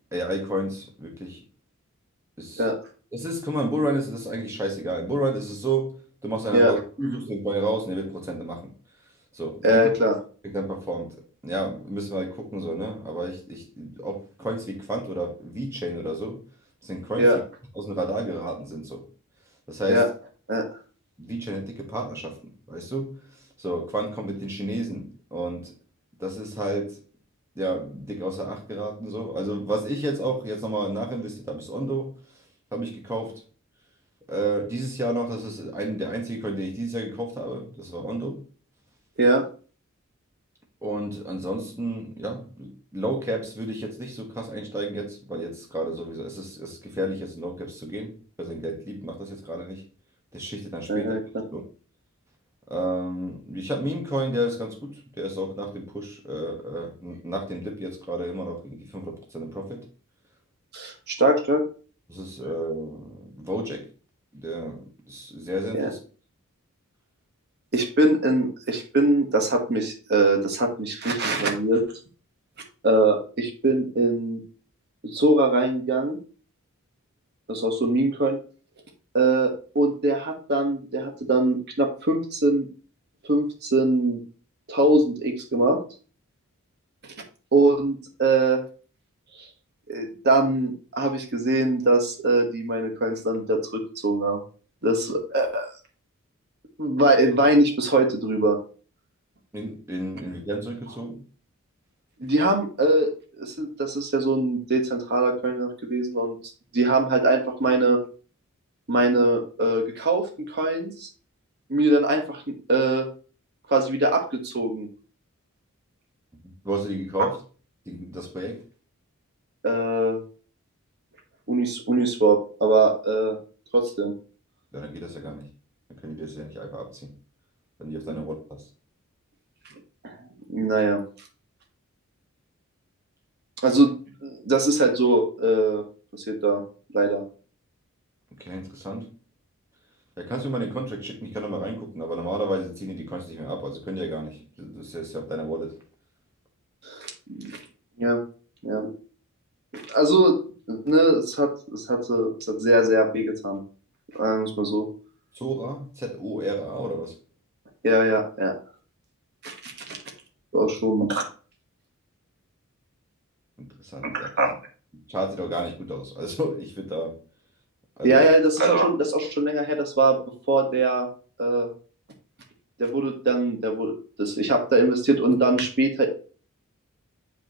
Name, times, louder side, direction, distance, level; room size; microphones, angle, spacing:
voice 1, 0.1-1.4 2.4-2.7 3.1-8.7 9.3-9.9 10.4-16.4 16.8-17.3 17.7-19.0 19.7-20.0 21.2-22.4 22.7-23.2 23.6-25.7 26.2-27.0 27.6-32.1 32.7-33.4 34.3-38.4 40.8-49.8 50.3-51.1 51.5-51.6 52.7-59.9 62.1-63.9 64.3-66.0 99.5-101.2 116.4-117.4 117.9-118.6 124.7-125.5 125.9-127.1 127.8-128.6 138.4-139.1 140.2-145.8 155.3-157.1 163.6-164.3 165.1-167.2 168.0-168.3, right 1 dB, 15° right, 1.2 m, -31 dB
voice 2, 9.6-10.2 17.2-17.4 19.9-20.1 20.5-20.6 39.2-39.4 50.9-51.2 60.7-61.6 65.7-65.9 67.7-71.8 72.8-74.4 75.0-76.2 77.5-78.4 79.1-82.7 83.2-84.2 84.7-85.8 87.5-88.6 89.9-94.4 94.8-95.7 96.8-98.6 102.2-103.1 103.4-106.4 106.7-108.0 108.9-111.1 111.7-113.1 113.7-114.9 119.6-120.2 121.5-123.4 123.7-124.1 128.1-128.2 130.5-131.0 133.6-133.9 134.2-135.8 136.3-136.6 136.9-137.2 146.8-147.6 148.0-148.2 148.6-148.9 149.7-150.4 150.7-153.6 154.1-154.9 157.8-158.5 159.4-160.0 160.5-161.2 164.0-164.6 168.0-170.2 170.5-171.1 171.4-171.7 172.8-173.9 174.2-176.1, right 2 dB, 50° right, 1.3 m, -22 dB
8.6 x 5.2 x 3.0 m
head